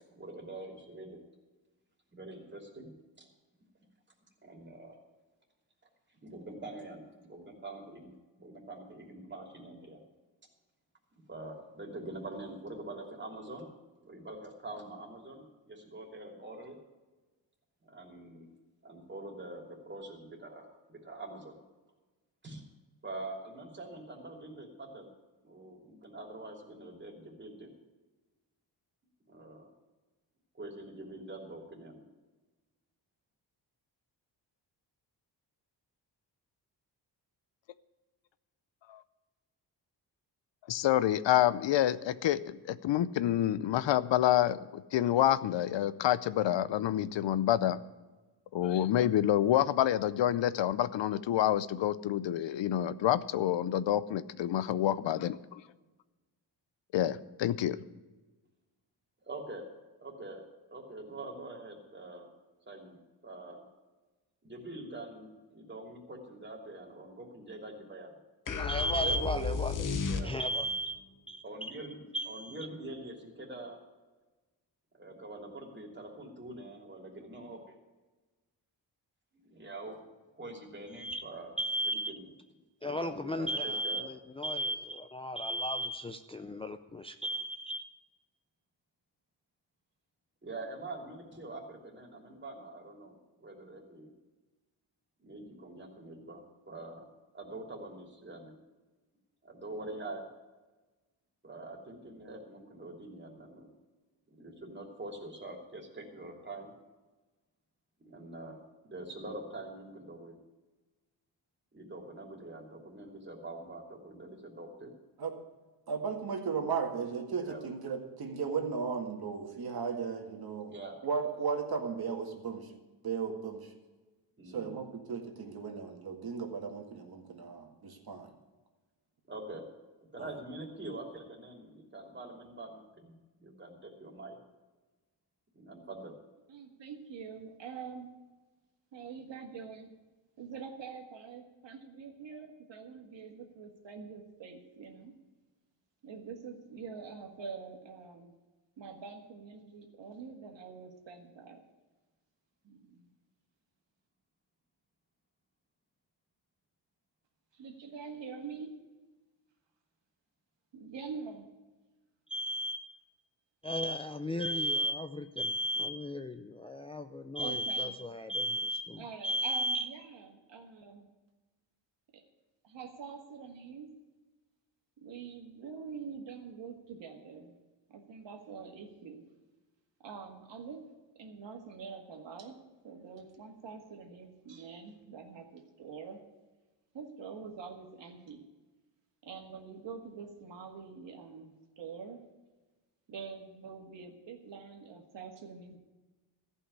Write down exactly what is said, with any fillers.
what the diary is really very interesting. And bukan tentang yang bukan tentang itu bukan tentang itu ingin bahas ini ya. But they take in about name what about Amazon? We buy your account on Amazon. Just go there and order and and follow the the process with with Amazon. But I'm saying that I'm not going to pattern. Mungkin otherwise kita dia build it. Question give it that opinion. Sorry, um, yeah, ek ek mungkin maha bala tiang wak da kacha bara lano meeting on bada, or maybe lo wak bala ya join letter on balkan on the two hours to go through the you know draft or on the document the maha wak ba then. Yeah, thank you. Okay, okay, okay. Go go ahead, uh, Simon. Uh, Jibril can the only question that and on go kunjaga jibayan. Vale, vale, vale. On your on your dia si keda kawan berbi telepon tu ne wala gini ngopi. Ya, kau si bene pa mungkin. Ya kalau kemen noise or alarm system maluk muskil. Yeah, emang mungkin kio akhir bene namen bana. I don't know whether every maybe kong yang kene ba. Adau tawan is yani. Adau waria. I think in head mungkin odinian and you should not force yourself. Just take your time. And uh, there's a lot of time mungkin do you do kana with yan. Document is about ma. Document is adopted. Abang kumash to remark is I just think think you wouldn't on low fi haja you know. Yeah. What what the time bear was bums bear bums. So I want to think you went on low ginga but I'm mungkin mungkin respond. Okay. Karena minute kio akhir kena you can parliament mungkin you can take your mic and further. Thank you. Um, how are you guys doing? Is it okay if I contribute here? Because I want to be able to respect your space, you know. If this is your uh, for um, my band community only, then I will respect that. Did you guys hear me? General. Uh, I'm hearing you, African. I'm hearing you. I have a noise, okay. That's why I don't respond. All right. Um. Yeah. Um. South Sudanese, we really don't work together. I think that's our issue. Um. I live in North America, right? So there was one South Sudanese man that had a store. His store was always empty. And when you go to the Somali um, store, there, there will be a big line of South Sudanese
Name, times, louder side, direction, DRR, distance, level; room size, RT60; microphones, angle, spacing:
voice 1, 0.1-1.2 2.1-2.9 3.2-3.3 4.4-5.0 6.2-8.1 8.4-10.0 11.3-13.7 14.0-16.8 17.8-18.5 18.8-21.6 22.4-22.6 23.0-25.1 25.4-27.7 29.3-29.7 30.5-32.0 59.2-59.7 60.0-60.4 60.7-62.3 62.7-63.0 63.2-63.7 64.4-68.1 69.0-69.2 69.9-70.3 71.4-73.8 74.9-77.6 79.4-80.0 80.4-81.6 81.8-82.4 82.8-84.1 90.4-94.1 95.2-97.1 97.3-98.6 99.4-100.2 101.4-103.8 104.3-106.7 108.0-108.6 108.8-110.4 111.7-114.9 117.4-117.6 120.7-121.0 124.4-124.7 129.3-129.6 130.1-134.4 135.5-136.1, right 2 dB, 25° right, 0 dB, 2.9 m, -45 dB
voice 2, 40.7-47.8 48.5-55.6 56.9-57.8, left 12 dB, 75° left, 16 dB, 0.6 m, -28 dB
sound 1, 68.5-70.7, left 4 dB, 45° left, 0.9 m, -33 dB
voice 3, 68.5-69.9 70.2-71.0 71.3-71.7 72.1-72.5 81.0-81.2 81.6-82.1 82.8-87.8 162.3-162.9 163.6-169.9, equal, 15° left, 7 dB, 0.4 m, -34 dB
voice 4, 115.9-120.7 121.0-122.7 123.0-123.7 124.5-128.3 130.2-130.3, right 5 dB, 55° right, 3 dB, 1.9 m, -35 dB
voice 5, 136.5-138.1 138.9-139.9 140.4-145.1 146.0-148.3 148.8-151.6 152.6-153.1 157.5-158.8 160.7-161.5 167.4-168.0 168.9-171.1 172.1-172.2 172.6-173.9 175.0-177.6 177.9-179.2 180.0-180.8 181.2-182.6 182.8-186.2 186.9-188.5 189.2-192.2 193.1-195.8, right 6 dB, 75° right, 3 dB, 1.9 m, -45 dB
14.5 x 5.6 x 9.7 m, 1.2 s
wide cardioid pair, 120°, 44 cm